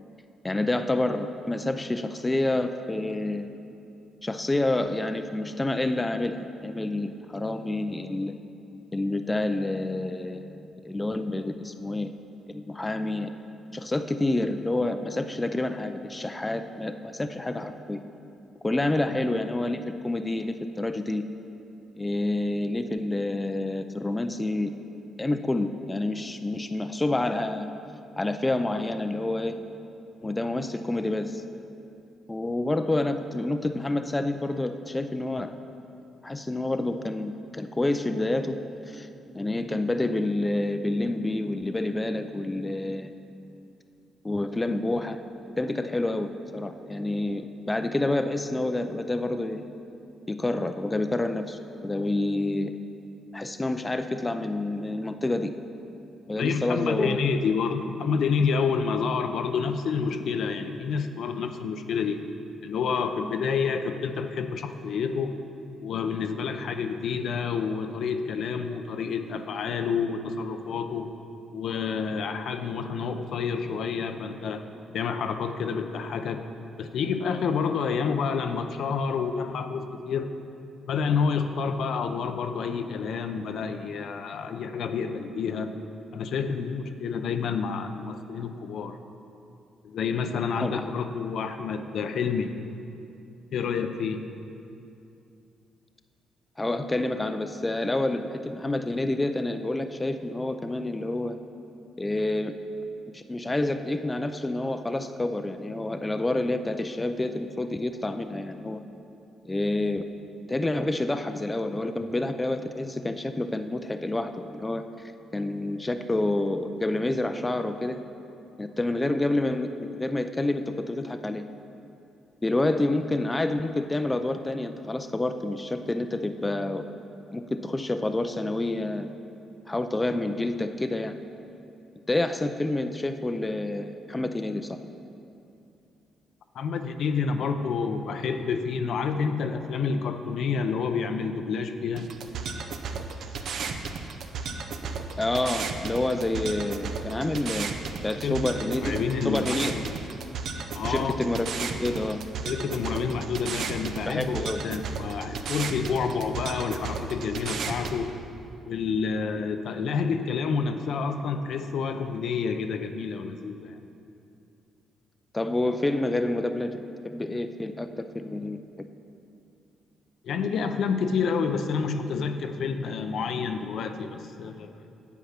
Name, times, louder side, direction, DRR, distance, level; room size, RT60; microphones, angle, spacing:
voice 1, 0.4-3.5 4.2-8.3 8.9-12.1 12.5-13.3 13.7-18.0 18.6-19.8 20.0-21.3 22.0-24.7 25.2-27.7 28.2-29.6 30.2-31.4 32.3-35.5 36.2-39.1 39.3-43.1 44.2-45.2 45.6-49.7 50.3-52.7 53.3-55.5 56.3-57.2 90.6-90.9 96.6-101.4 102.0-102.5 103.1-108.8 109.4-110.1 110.5-114.8 115.3-118.0 118.6-121.5 122.4-126.9 127.3-129.1 129.7-131.2 132.1-134.8 145.2-147.8 148.0-148.9 149.2-149.7 150.8-152.2 154.1-154.7 165.3-168.6, left 2 dB, 15° left, 8 dB, 0.5 m, -28 dB
voice 2, 56.4-62.3 62.6-65.4 65.8-71.1 71.5-74.6 74.9-76.4 76.8-80.3 80.9-85.7 86.1-89.0 89.8-92.5 93.5-94.2 136.5-142.1 148.2-148.4 148.7-150.0 150.7-151.2 152.4-158.2 158.7-163.8 170.2-174.7, left 5 dB, 70° left, 7 dB, 0.6 m, -29 dB
sound 1, 142.0-158.0, right 4 dB, 70° right, 0.7 m, -34 dB
8.3 x 8.3 x 5.8 m, 2.7 s
cardioid pair, 90°, 0 cm